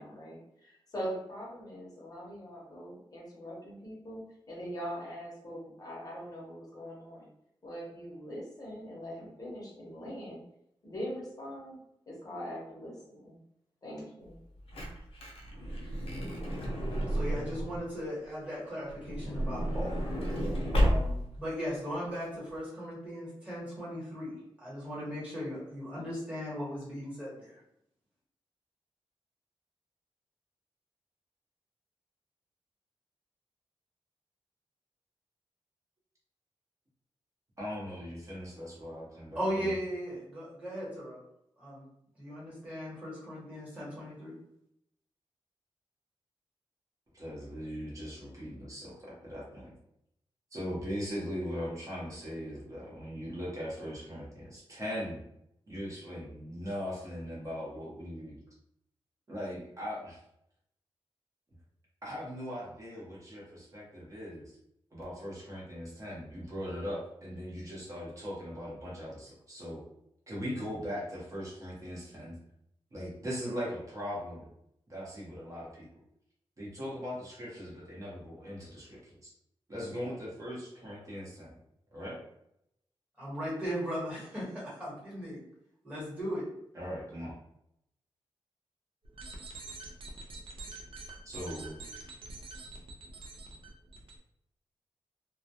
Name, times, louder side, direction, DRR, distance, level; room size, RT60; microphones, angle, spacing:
voice 1, 0.0-7.3 7.6-10.4 10.8-11.8 12.1-13.4 13.8-14.4, equal, 40° left, -4 dB, 0.7 m, -42 dB
Truck / Door, 14.3-17.9 18.9-21.4 22.1-22.2 22.4-22.6, equal, 85° left, 0.5 m, -31 dB
voice 2, 17.1-20.0 20.7-27.5 39.3-41.2 41.6-41.8 42.2-44.3 83.2-85.4 85.8-86.4, equal, 15° right, -8 dB, 1.1 m, -37 dB
voice 3, 37.6-39.7 47.1-49.7 50.5-55.2 55.7-58.4 59.3-60.2 62.0-64.6 64.9-69.8 70.3-72.3 72.9-74.5 74.9-75.9 76.6-79.3 79.7-81.5 81.9-82.2 86.7-87.4 91.2-91.8, equal, 35° right, -6 dB, 0.8 m, -39 dB
sound 1, 89.0-94.1, right 3 dB, 65° right, 0.4 m, -46 dB
2.1 x 2.1 x 2.7 m, 0.77 s
wide cardioid pair, 155°, 10 cm